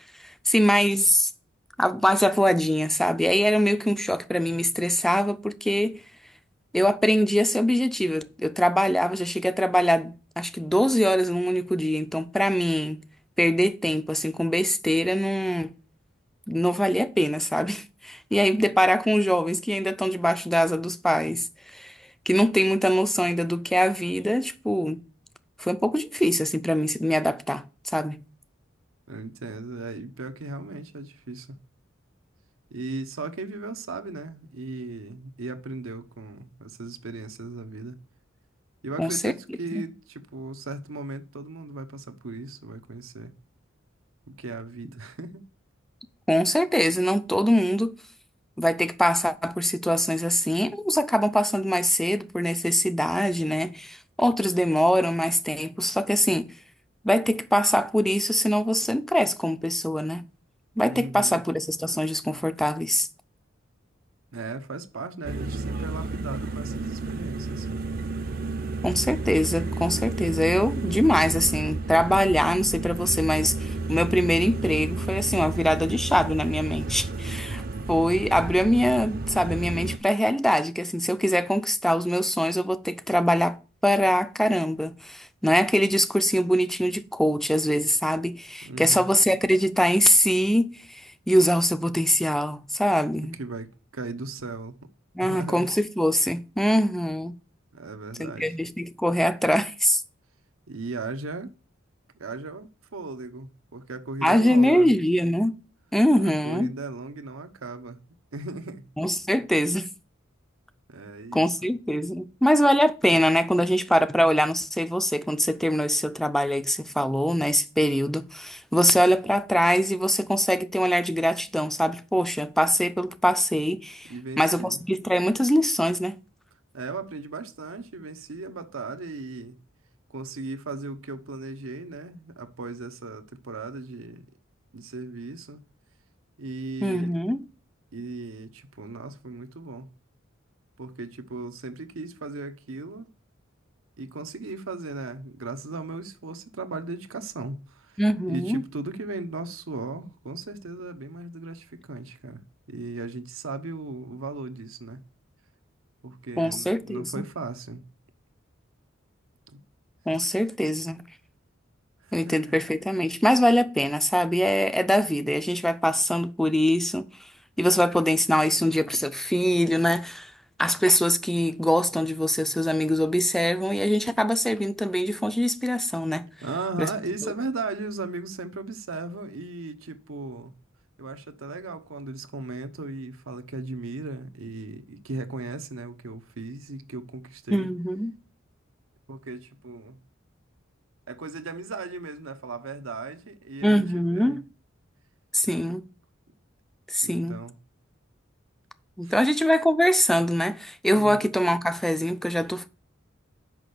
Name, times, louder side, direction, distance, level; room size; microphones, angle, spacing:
voice 1, 0.2-1.3 1.8-6.0 6.7-13.0 13.4-15.7 16.5-21.9 22.3-25.0 25.6-28.2 39.0-39.3 39.7-39.8 46.3-47.9 48.6-56.5 57.0-60.2 60.8-63.1 68.8-77.6 77.9-83.6 83.8-93.4 95.1-97.3 98.2-100.0 104.2-105.5 105.9-106.7 109.0-109.9 111.3-124.1 124.4-126.2 136.8-137.4 148.0-148.6 156.4-157.2 160.1-161.0 162.1-167.1 167.6-170.3 170.6-176.3 176.8-176.9 177.2-177.3 187.5-188.1 193.6-194.4 195.3-195.8 196.9-197.4 199.0-202.7, equal, ahead, 0.4 m, -23 dB
voice 2, 29.1-31.6 32.7-38.0 38.8-43.3 44.3-45.4 60.8-61.4 64.3-67.8 88.6-89.0 93.4-94.8 95.2-95.7 97.7-98.5 100.7-101.5 102.2-104.9 106.2-108.0 108.3-108.9 110.9-111.4 124.0-124.8 126.7-129.6 130.1-134.2 134.7-135.6 136.4-137.2 137.9-139.9 140.8-143.1 144.0-148.0 148.3-152.4 152.7-155.0 156.0-157.8 159.5-159.6 162.0-162.6 176.4-180.5 181.0-187.7 189.1-190.0 191.1-194.4 197.0-197.6 199.0-199.1 200.9-201.3, right 3 dB, 85° right, 0.8 m, -36 dB
sound 1, 65.2-80.0, right 3 dB, 50° right, 0.6 m, -31 dB
6.1 x 5.4 x 6.6 m
head